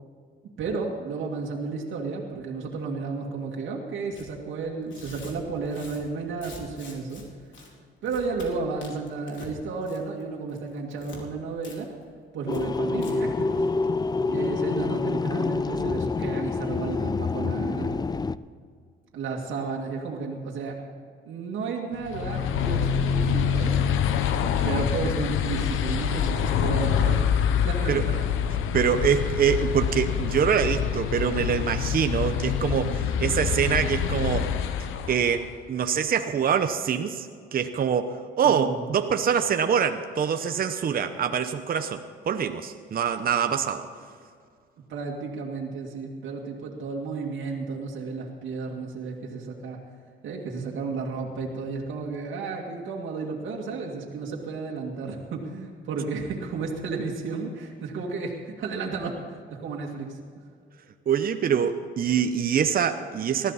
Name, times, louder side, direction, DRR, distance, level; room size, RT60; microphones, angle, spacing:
voice 1, 0.6-7.2 8.0-11.9 12.3-13.7 14.3-18.0 19.1-20.8 21.3-23.7 24.6-27.3 27.6-28.1 38.4-38.8 44.9-49.8 50.2-60.2, right 4 dB, 75° right, -2 dB, 2.2 m, -32 dB
Tearing, 4.1-4.3 4.8-7.2 7.5-7.7 8.0-8.5 8.8-9.5 9.8-10.2 10.5-11.2 11.6-11.8 12.0-12.1 12.5-12.6 12.9-13.1, left 3 dB, 70° left, 3.9 m, -45 dB
sound 1, 12.5-18.4, left 4 dB, 20° left, 0.4 m, -27 dB
sound 2, 22.0-35.5, left 7 dB, 85° left, 0.9 m, -26 dB
voice 2, 28.7-34.5 35.1-43.9 61.1-63.5, right 7 dB, 50° right, 7 dB, 0.9 m, -25 dB
19.5 x 13.5 x 4.1 m, 2.1 s
cardioid pair, 90°, 20 cm